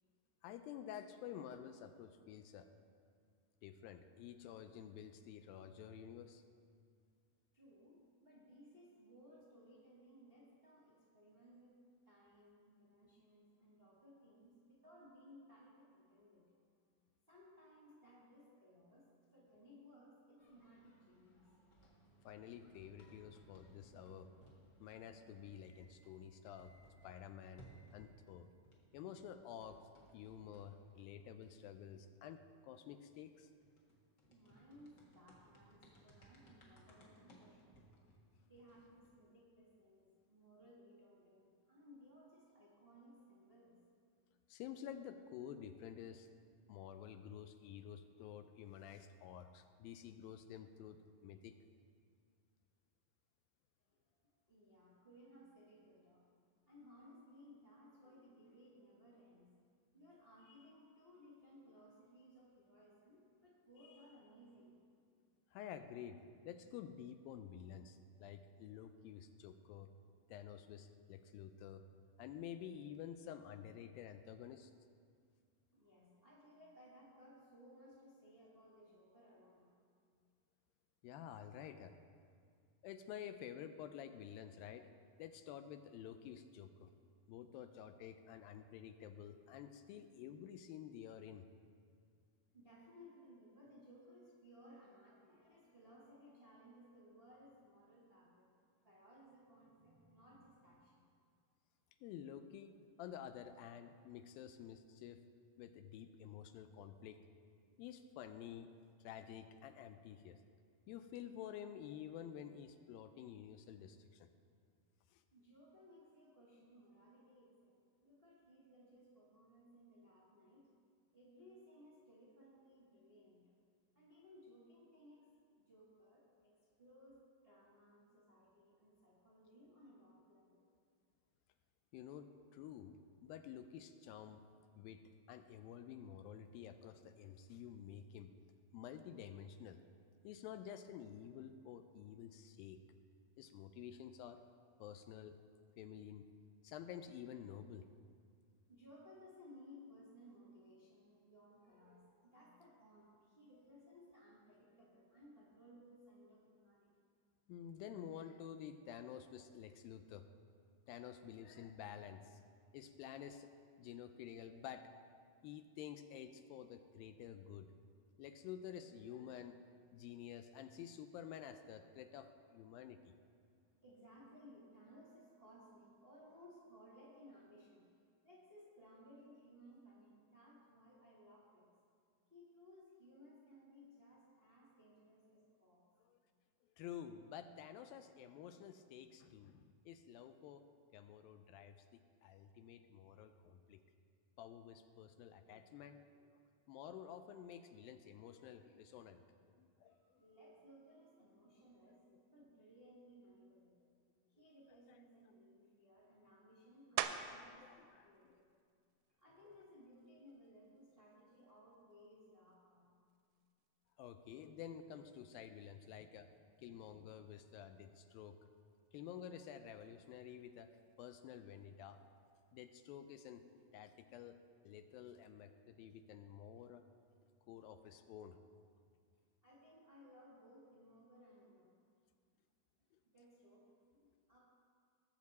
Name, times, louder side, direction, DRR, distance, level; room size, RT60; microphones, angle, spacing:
voice 1, 0.4-2.7 3.6-6.4 22.2-24.3 24.8-26.7 27.0-27.7 27.9-28.5 28.9-29.8 30.1-33.5 44.5-46.3 46.7-51.6 65.5-69.9 70.3-71.8 72.2-74.7 81.0-82.0 82.8-84.9 85.2-86.9 87.3-91.5 102.0-102.7 103.0-105.2 105.6-107.2 107.8-108.7 109.0-110.4 110.9-114.3 115.1-115.2 131.9-134.4 134.8-138.3 138.7-139.8 140.2-142.8 143.4-144.4 144.8-145.4 145.8-146.3 146.6-147.9 157.5-160.3 160.9-162.4 162.7-163.5 163.8-164.9 165.4-167.7 168.2-169.6 169.9-173.1 186.0-186.2 186.8-190.7 190.9-193.8 194.4-196.0 196.7-199.2 199.5-200.2 202.1-202.2 207.0-207.1 207.6-208.1 214.0-216.3 216.6-218.4 218.9-220.7 221.0-222.0 222.5-223.5 223.7-226.8 227.5-228.4 232.9-233.0, left 9 dB, 80° left, 9 dB, 2.3 m, -51 dB
voice 2, 7.5-11.7 12.0-16.6 17.3-19.1 19.3-21.5 34.3-37.7 38.5-43.8 53.9-56.2 56.7-59.5 59.9-64.8 75.7-79.7 92.5-98.5 98.8-101.0 115.3-120.7 121.1-123.5 123.9-125.3 125.6-130.6 148.7-156.9 173.4-177.9 178.2-181.7 182.3-185.8 199.8-202.0 202.3-203.9 204.3-208.4 209.1-212.9 229.4-231.7 232.8-233.7 233.9-234.4, equal, 50° right, -6 dB, 0.7 m, -62 dB
sound 1, 20.4-28.4 28.6-39.2, right 1 dB, 50° left, 1.4 m, -66 dB
sound 2, 207.0-207.6 208.1-212.5 213.1-218.2 218.5-224.2, right 11 dB, 85° right, 2.0 m, -50 dB
19.5 x 7.4 x 4.1 m, 2.2 s
omnidirectional pair, 4.3 m